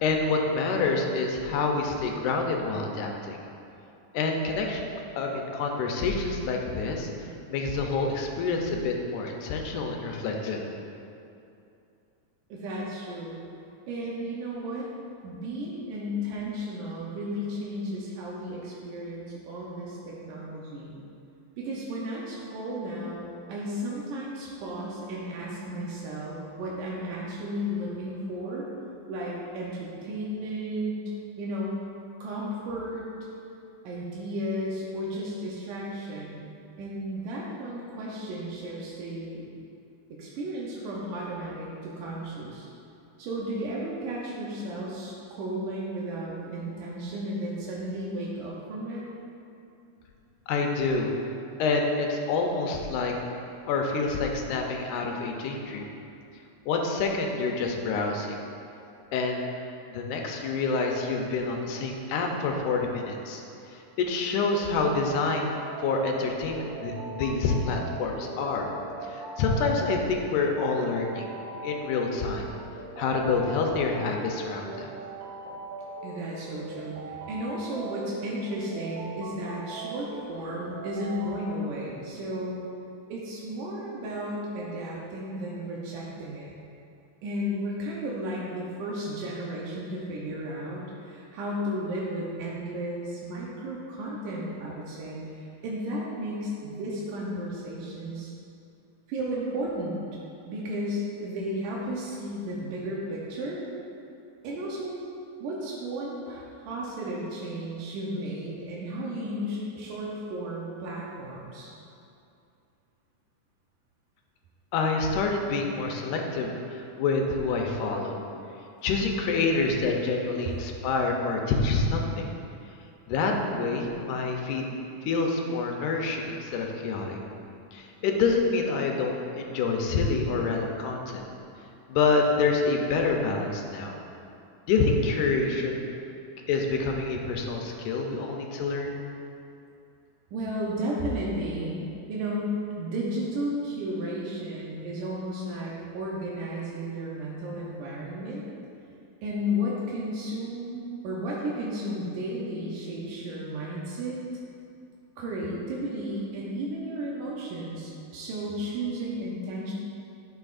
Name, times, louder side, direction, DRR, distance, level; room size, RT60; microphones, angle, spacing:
voice 1, 0.0-3.4 4.1-4.8 5.2-10.7 50.5-51.1 51.6-53.1 53.7-55.9 56.7-58.4 59.1-59.5 59.9-63.4 63.7-65.5 65.8-68.7 69.0-71.3 71.6-72.5 73.0-74.9 114.7-118.2 118.8-122.3 123.1-124.7 125.0-127.2 127.7-131.2 131.9-134.0 134.7-135.8 136.5-138.9, left 4 dB, 85° left, 2 dB, 2.1 m, -27 dB
voice 2, 12.5-13.4 13.9-14.9 15.2-21.0 21.6-28.7 29.1-31.0 31.4-31.7 32.2-33.1 33.8-36.4 36.8-39.5 40.2-42.7 43.2-49.0 76.0-82.6 83.1-86.5 87.2-98.3 99.1-100.0 100.5-103.6 104.4-104.9 105.4-111.7 120.5-120.6 140.3-141.8 142.1-148.5 149.2-154.2 155.2-159.7, equal, 90° right, -5 dB, 2.4 m, -33 dB
sound 1, 64.5-81.3, right 3 dB, 70° right, 1.7 m, -41 dB
10.5 x 6.5 x 2.4 m, 2.6 s
omnidirectional pair, 3.6 m